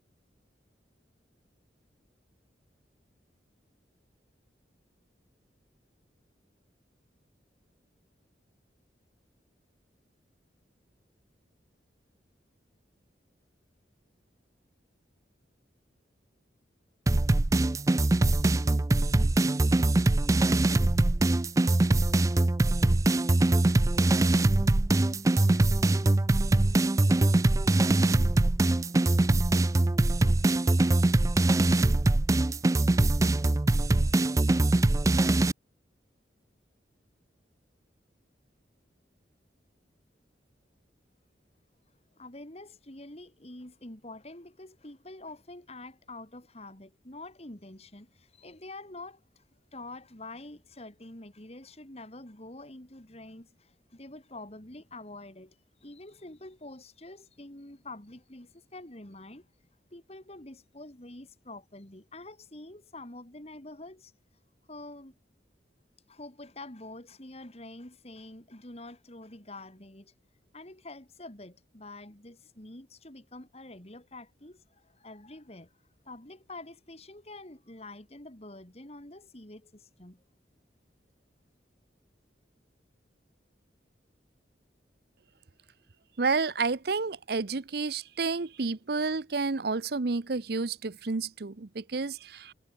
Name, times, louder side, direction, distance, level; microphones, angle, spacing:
sound 1, 17.1-35.5, right 2 dB, 20° right, 0.4 m, -23 dB
voice 1, 42.2-49.4 49.7-59.5 59.9-64.1 64.7-65.2 66.1-70.1 70.5-75.7 76.0-80.2, left 2 dB, 35° left, 3.0 m, -46 dB
voice 2, 86.2-92.5, right 4 dB, 60° right, 0.8 m, -30 dB
head